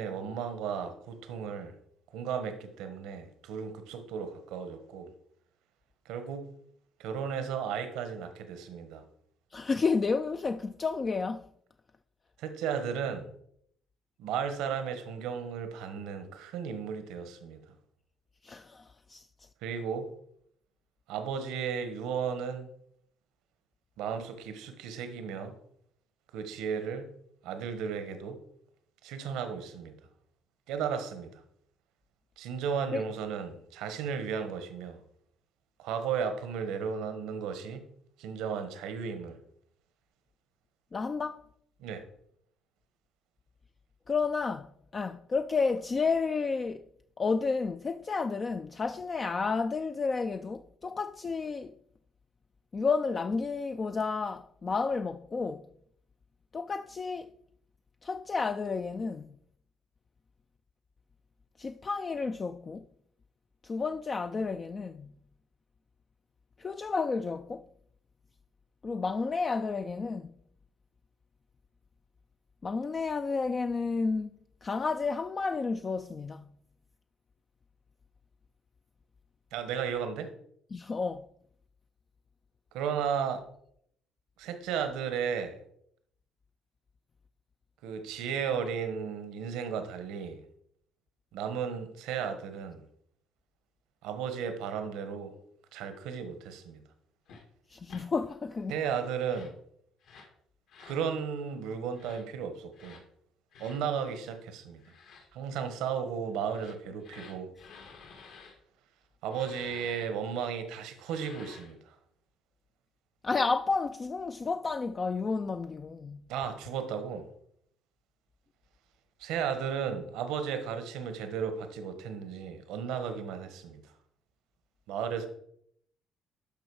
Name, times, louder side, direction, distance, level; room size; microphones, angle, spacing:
voice 1, 0.0-1.7 2.1-5.1 6.0-6.5 7.0-9.0 12.4-13.3 14.2-17.6 19.6-20.1 21.1-22.7 24.0-25.5 26.3-27.1 27.4-28.4 29.0-29.9 30.7-31.3 32.4-35.0 35.8-37.8 38.2-39.4 41.8-42.0 79.5-80.3 82.7-83.4 84.4-85.6 87.8-90.4 91.3-92.8 94.0-95.3 95.7-96.8 98.7-99.6 100.8-103.0 103.6-104.8 105.3-107.5 109.2-111.8 116.3-117.3 119.2-123.8 124.9-125.3, right 7 dB, 90° right, 1.2 m, -34 dB
voice 2, 9.5-11.5 18.4-19.3 32.9-33.1 40.9-41.4 44.1-46.9 47.2-51.7 52.7-55.7 56.5-57.3 58.0-59.3 61.6-62.9 63.6-65.1 66.6-67.7 68.8-70.3 72.6-74.3 74.6-76.5 80.7-81.3 97.7-98.8 113.2-116.2, left 4 dB, 25° left, 0.3 m, -31 dB
sound 1, 97.3-97.4 97.9-98.1 99.1-99.6 100.0-100.3 100.7-101.0 101.9-102.2 102.7-103.0 103.5-103.8 104.8-105.3 106.4-108.5 109.3-110.1 111.0-111.8, left 5 dB, 70° left, 2.1 m, -52 dB
12.5 x 5.2 x 4.8 m
cardioid pair, 130°, 0 cm